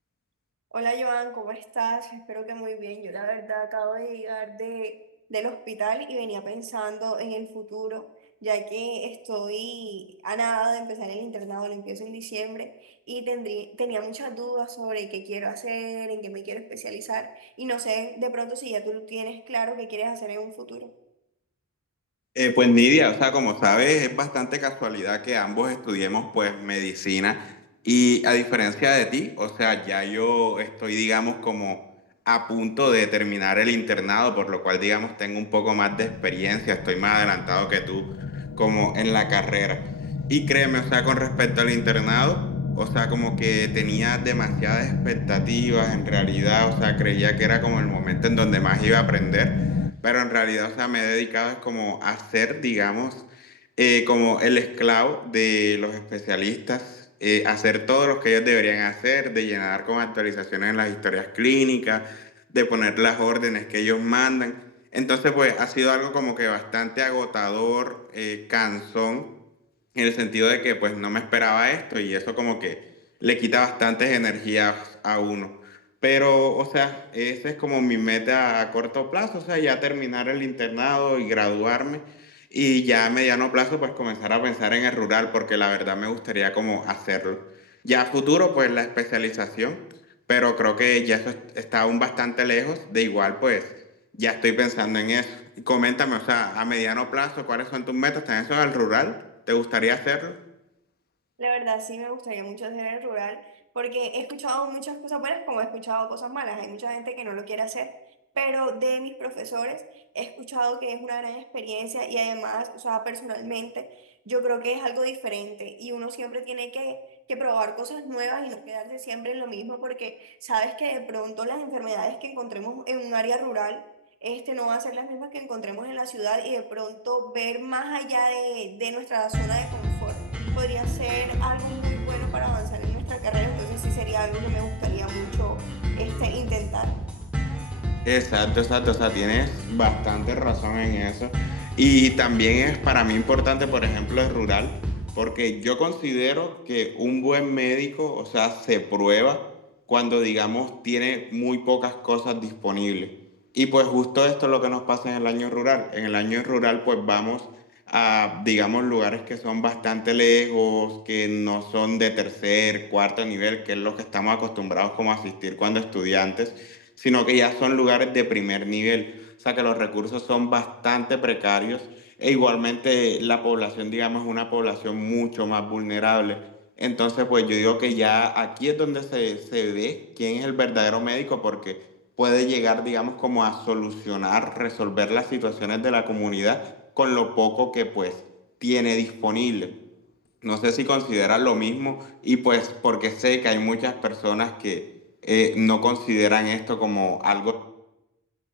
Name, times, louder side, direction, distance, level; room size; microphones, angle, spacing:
voice 1, 0.7-5.0 5.3-8.1 8.4-20.9 101.4-103.4 103.7-107.9 108.3-109.8 110.1-113.9 114.3-117.0 117.3-123.8 124.2-130.2 130.5-135.6 135.9-137.0, right 4 dB, 75° right, 1.2 m, -29 dB
voice 2, 22.4-27.5 27.8-31.8 32.3-38.0 38.6-39.8 40.3-42.4 42.8-49.5 50.0-53.1 53.8-62.2 62.5-64.5 64.9-69.2 70.0-72.8 73.2-75.5 76.0-82.0 82.5-87.4 87.8-89.8 90.3-93.6 94.2-95.4 95.7-99.1 99.5-100.3 138.1-144.7 145.2-149.4 149.9-153.1 153.5-157.4 157.9-169.0 169.4-171.8 172.2-176.4 176.8-181.7 182.2-186.6 187.0-188.1 188.6-189.7 190.4-194.8 195.2-197.5, left 4 dB, 45° left, 1.1 m, -22 dB
sound 1, 35.9-49.9, left 5 dB, 80° left, 0.5 m, -27 dB
sound 2, 129.3-145.3, equal, 5° right, 3.1 m, -29 dB
21.5 x 17.5 x 3.9 m
head